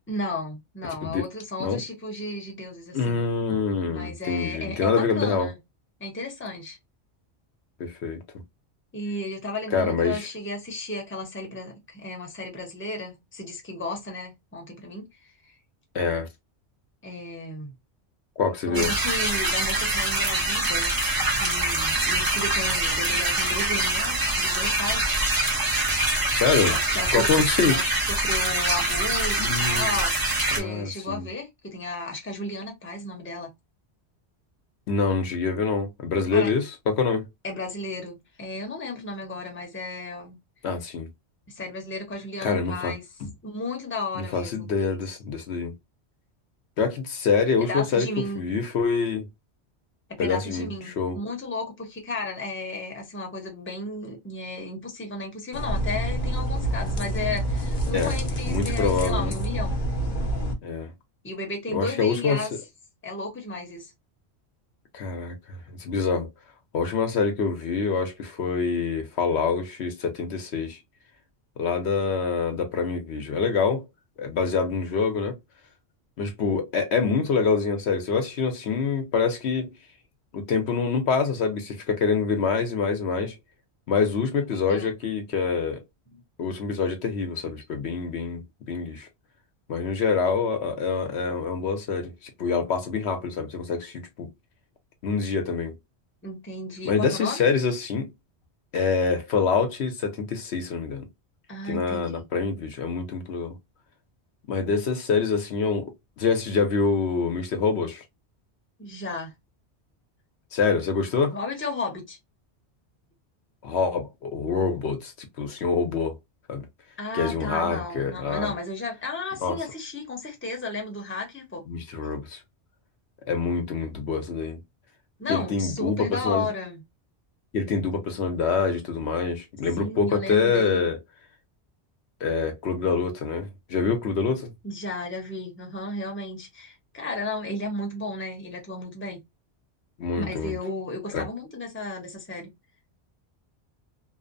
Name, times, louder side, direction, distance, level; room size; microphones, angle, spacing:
voice 1, 0.1-3.2 3.9-5.6 6.0-6.8 8.9-15.6 17.0-17.7 18.7-20.9 21.3-25.1 26.6-27.8 28.1-33.5 36.3-36.5 37.4-40.4 41.5-43.0 43.4-45.0 47.6-48.5 50.1-59.8 61.2-62.5 63.0-63.9 84.5-84.9 85.3-85.6 86.1-86.2 96.2-97.5 101.5-102.3 108.8-109.3 111.3-112.2 117.0-121.6 125.2-126.8 129.7-130.9 134.6-139.2 140.2-142.5, left 2 dB, 15° left, 0.7 m, -34 dB
voice 2, 2.9-5.5 7.8-8.2 9.7-10.3 15.9-16.3 18.4-18.9 26.3-27.8 29.4-30.0 30.5-31.3 34.9-37.3 40.6-41.1 42.4-42.9 43.2-43.3 44.1-45.7 46.8-49.3 50.2-50.7 51.0-51.2 57.9-58.2 58.5-59.3 60.6-60.9 61.7-62.4 64.9-66.3 66.7-70.8 71.6-73.8 74.2-75.4 76.2-79.7 80.3-83.4 83.9-85.8 86.4-89.1 89.7-92.1 92.4-94.3 95.0-95.7 96.8-98.1 98.7-101.0 101.7-103.6 104.5-108.0 110.5-111.4 113.6-115.1 115.4-116.2 116.5-116.6 117.1-118.5 119.4-119.6 121.7-122.4 123.3-124.6 125.3-126.5 127.5-131.0 132.2-134.5 140.0-140.5 141.1-141.3, left 5 dB, 75° left, 0.9 m, -26 dB
sound 1, 18.7-30.6, right 2 dB, 25° right, 0.6 m, -24 dB
sound 2, 55.5-60.5, right 1 dB, 50° left, 0.8 m, -27 dB
2.8 x 2.0 x 2.5 m
omnidirectional pair, 1.1 m